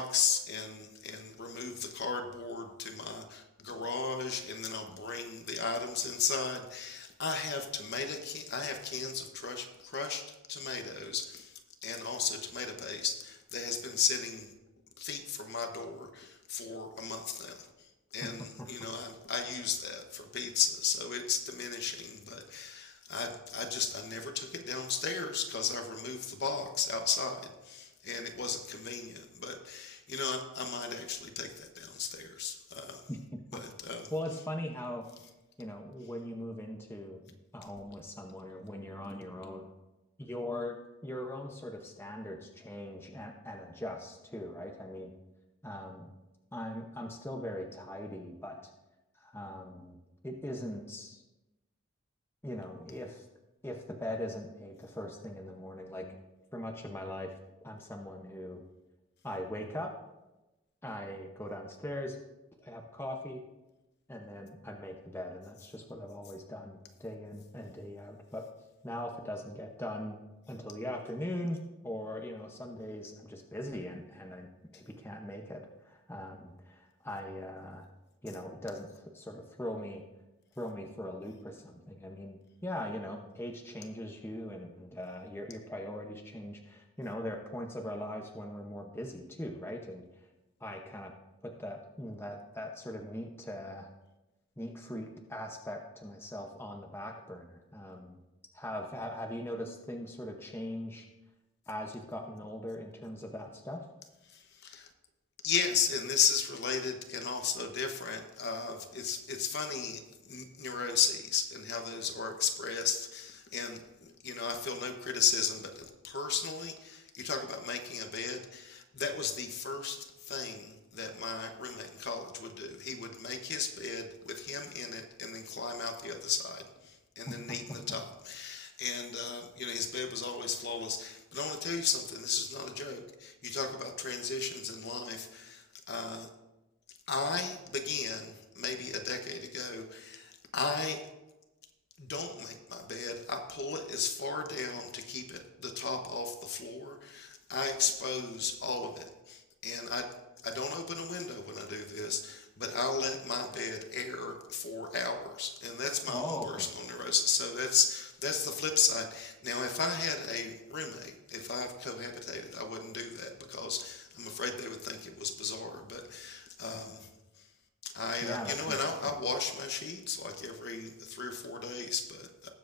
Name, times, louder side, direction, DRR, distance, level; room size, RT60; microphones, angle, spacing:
voice 1, 0.0-14.5 15.0-17.7 18.1-33.0 33.5-34.1 104.3-104.9 105.4-136.3 137.1-141.0 142.0-150.1 150.4-167.1 167.4-167.5 167.8-172.5, left 6 dB, 50° left, 5 dB, 1.0 m, -35 dB
voice 2, 33.1-33.6 34.1-35.1 35.6-39.7 40.2-45.1 45.6-46.1 46.5-48.7 49.1-50.0 50.2-51.2 52.4-53.3 53.6-56.1 56.5-57.3 57.6-58.6 59.2-60.0 60.8-62.2 62.6-63.4 64.1-68.5 68.8-70.2 70.5-74.5 74.7-77.9 78.2-80.0 80.6-90.0 90.6-91.1 91.4-93.9 94.6-98.2 98.5-101.1 101.7-103.9 127.3-127.6 156.1-156.7 168.2-168.8 169.0-169.1, left 1 dB, 10° left, 2 dB, 0.8 m, -40 dB
19.5 x 7.6 x 2.6 m, 1.0 s
head